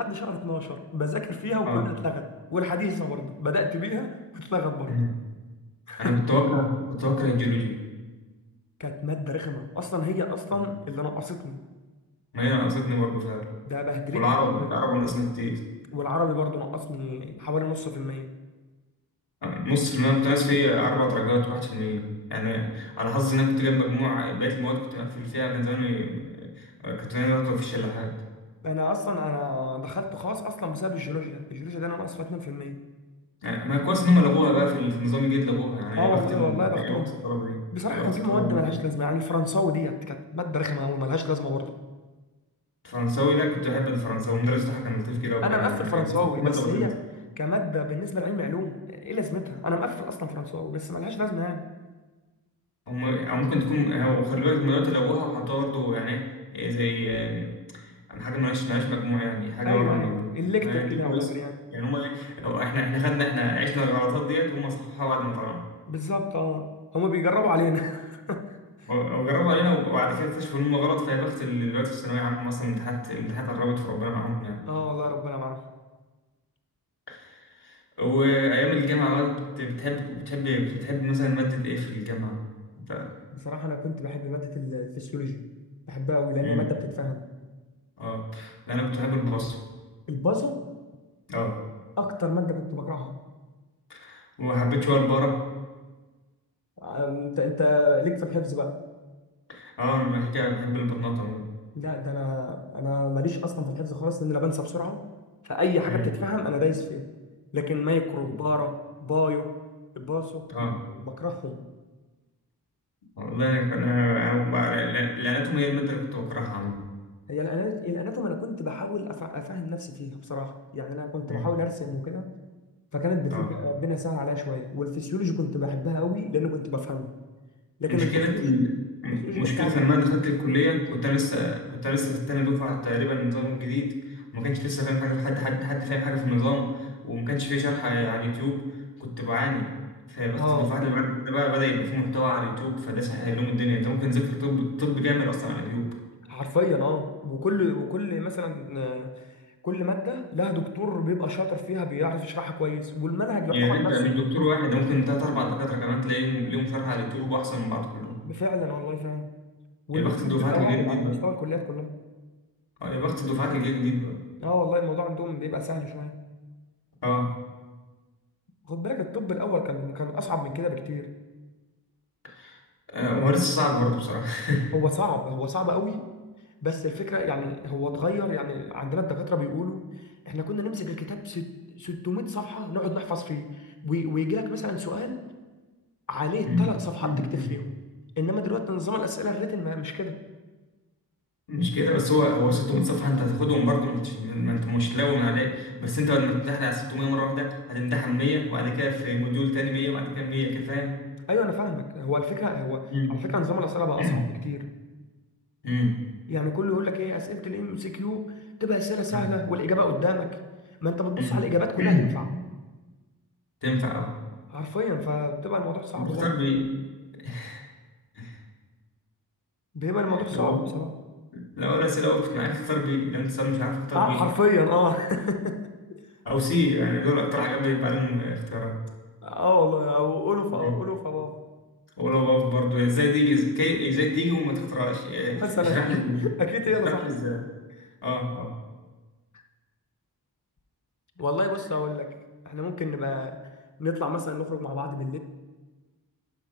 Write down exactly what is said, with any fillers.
لحد شهر اتناشر بذاكر فيها وكلها اه. اتلغت، والحديثه برضه بدات بيها واتلغت برضه. مم. انا كنت بكره كنت بكره الجيولوجيا. كانت ماده رخمه اصلا، هي اصلا اللي نقصتني. ما هي نقصتني برضه فعلا. ده بهدلتني والعربي قوي. العربي ناقصني كتير. والعربي برضه نقصني حوالي نص في المية. نص المية امتياز فيا أربع درجات واحد في المية يعني. على حظي إن أنا كنت جايب مجموع بقية المواد كنت مقفل فيها، كان زماني كنت زماني ما مفيش إلا حاجة. انا اصلا انا دخلت خاص اصلا بسبب الجيولوجيا، الجيولوجيا ده انا ناقص فيها اتنين في المية. يعني ما كويس إن هم لغوها بقى في النظام الجديد، لغوها يعني. اه يا بخت والله والله يا الحكومة بختهم. بتستغرب دي. بصراحه يا كان في بخت مواد الحكومة. ملهاش لازمه، يعني الفرنساوي ديت كانت ماده رخمه قوي ملهاش لازمه برضه. الفرنساوي ده كنت بحب الفرنساوي، المدرس بتاعها كان لطيف كده انا مقفل وكان كان فرنساوي، مادة بس هي بسيطة. كماده بالنسبه لعلم علوم ايه لازمتها؟ انا مقفل اصلا فرنساوي بس ملهاش لازمه يعني. هم أو ممكن تكون هو خلي بالك من دلوقتي لغوها وحطوها برضه يعني إيه زي يعني حاجة مالهاش مالهاش مجموع، يعني حاجة بره ايوه ايوه المجموع. الليكتيف فاهم؟ دي كده يعتبر كويس. يعني. يعني هما إيه، لو احنا احنا خدنا احنا عشنا الغلطات ديت وهم صححوها بعد ما طلعنا. بالظبط اه هما بيجربوا علينا. هو هو جربوا علينا وبعد كده اكتشفوا ان هم غلط، فيا بخت اللي دلوقتي في الثانوية عامة مثلا الامتحانات الامتحانات قربت فربنا معاهم يعني. اه والله ربنا معاهم. وأيام الجامعة بقى كنت بتحب بتحب بتحب مثلا مادة إيه في الجامعة؟ أنت. بصراحه انا كنت بحب ماده الفسيولوجي، بحبها قوي لان ماده مم. بتتفهم. اه. لا أنا كنت بحب الباص. البازو اه. اكتر ماده كنت بكرهها. وحبيت شوية البارة. انت انت ليك في الحفظ بقى؟ اه أنا بحكي بحب البطنطة عموما. لا ده انا انا ماليش اصلا في الحفظ خالص لان انا بنسى بسرعه، فاي حاجه بتتفهم مم. انا دايس فيها. لكن مايكرو بارا بايو باسو اه. بكرههم. والله أنا أنا أنا بقى- لأناتهم هي المادة اللي كنت بكرهها عموما. هي الأنا- الاناتوم انا كنت بحاول أفع- افهم نفسي فيها بصراحه، يعني انا كنت بحاول مم. ارسم وكده، فكانت بتبقى اه. ربنا سهل عليها شويه. والفسيولوجي كنت بحبها قوي لان كنت بفهمها، لكن مشكلة الباثولوجي الباثولوجي كانت مشكلة صعبه. لما أنا دخلت الكلية كنت أنا لسه كنت أنا لسه في التانية دفعة تقريبا النظام الجديد، وما كانش لسه فاهم حاجة، حد حد حد فاهم حاجة في النظام، وما كانش فيه شرح على اليوتيوب. كنت بعاني. فبس الدفعات اللي اه بعد كده بقى بدأ يبقى فيه محتوى على اليوتيوب، فده سهل لهم الدنيا. أنت ممكن تذاكر طب طب كامل أصلا على اليوتيوب. حرفيا اه وكل وكل مثلا آه، كل ماده لها دكتور بيبقى شاطر فيها بيعرف يشرحها كويس، والمنهج يعتبر يعني أنت مش نفسه. دكتور واحد، ده ممكن تلات أربع دكاترة كمان تلاقيهم ليهم شرح على اليوتيوب وأحسن من بعض كلهم. فعلا والله فعلا. يا بخت والاسلوب الدفعات بيبقى اللي جاية واحد على جديد مستوى بقى. الكليات كلها. اه يا بخت الدفعات اللي جاية جديد بقى. اه والله الموضوع عندهم بيبقى سهل شويه. اه. خد بالك الطب الاول كان كان اصعب من كده بكتير. آه، هو لسه صعب برضه بصراحة. هو صعب هو صعب قوي. بس الفكره يعني هو اتغير، يعني عندنا الدكاتره بيقولوا احنا كنا نمسك الكتاب ست- ستمية صفحه نقعد نحفظ فيه، وي- ويجي لك مثلا سؤال عليه ثلاث صفحات تكتب فيهم. انما دلوقتي نظام الاسئله الريتن ما- مش كده. مش كده بس، هو هو ستمية صفحة انت هتاخدهم برضه، مش ما انت مش لاوي من عليه. بس انت لما تمتحن على ستمية مرة واحدة هتمتحن مية، وبعد كده في موديول تاني مية، وبعد كده مية كده، فاهم؟ ايوه انا فاهمك، هو الفكره هو على فكره مم. نظام الاسئله بقى اصعب بكتير. مم. يعني كله يقول لك ايه اسئله الام سي كيو تبقى اسئله سهله والاجابه قدامك، ما انت بتبص على الاجابات كلها تنفع. مم. تنفع اه. حرفيا فبتبقى الموضوع صعب بتختار برضه. بايه؟ بيبقى الموضوع صعب لو بصراحه. لو الأسئلة وقفت معاك تختار بي، لو انت صار مش عارف تختار اه بي حرفيا اه. أو سي، يعني دول أكتر حاجات بيبقى عليهم اختيارات. اه والله او الوف او مم. الوف اباف. ولو بقف برضه ازاي تيجي كي- ازاي تيجي وما تختارهاش، إيه، اشرح مثلا لي. اكيد هي اللي اشرح لي صح. ازاي. اه. اه. والله بص اقول لك احنا ممكن نبقى نطلع مثلا نخرج مع بعض بالليل.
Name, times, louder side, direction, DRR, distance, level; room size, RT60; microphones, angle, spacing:
voice 1, 0.0-5.0 5.9-6.2 8.8-11.6 13.7-14.7 15.9-18.3 28.6-32.8 36.0-37.1 37.7-41.8 45.4-46.9 47.4-51.6 59.6-61.6 65.9-68.6 68.8-68.9 74.7-75.6 83.3-85.5 85.9-87.2 90.1-90.6 92.0-93.1 96.8-98.7 101.7-105.0 105.4-107.0 107.5-109.5 110.0-110.7 111.0-111.6 117.3-122.3 122.9-127.1 127.8-128.6 129.1-129.8 140.3-140.7 146.3-149.1 149.6-154.1 158.2-159.3 159.9-161.9 164.4-166.2 168.7-171.1 174.7-176.1 176.6-179.8 180.3-181.5 181.8-185.2 186.1-187.7 188.2-190.2 201.3-202.8 203.1-204.7 206.3-208.3 208.6-210.3 210.8-212.2 214.5-216.2 219.7-220.9 223.9-225.6 229.2-231.4 235.3-237.0 241.2-242.1 242.5-243.4 243.8-245.2, left 3 dB, 50° left, 7 dB, 0.9 m, -28 dB
voice 2, 6.0-7.8 10.5-10.6 12.3-13.4 14.1-15.6 19.4-22.0 22.3-28.1 33.4-37.6 37.9-38.8 42.8-46.8 52.9-56.2 56.5-60.3 60.6-61.3 61.7-65.6 68.9-74.6 77.1-77.4 77.7-82.4 82.8-83.1 86.4-86.6 88.0-89.6 91.3-91.6 93.9-95.4 99.5-101.4 105.9-106.1 108.2-108.3 110.5-110.8 113.2-116.9 121.2-121.5 123.3-123.5 127.9-128.7 129.0-138.7 139.0-139.7 140.1-145.9 153.5-158.2 159.9-161.1 162.8-164.2 167.0-167.3 172.3-172.6 172.9-174.7 186.4-186.7 187.0-187.5 191.5-201.0 202.9-203.1 204.0-204.2 205.6-206.0 209.2-209.3 211.2-211.4 211.8-212.1 213.6-214.1 215.9-216.7 217.2-217.7 218.2-218.4 220.3-220.6 221.3-224.2 226.2-228.8 230.5-230.7 232.0-236.2 236.8-237.4 238.0-238.5, left 2 dB, 80° left, -1 dB, 1.6 m, -26 dB
10.5 x 5.2 x 5.3 m, 1.3 s
wide cardioid pair, 60°, 38 cm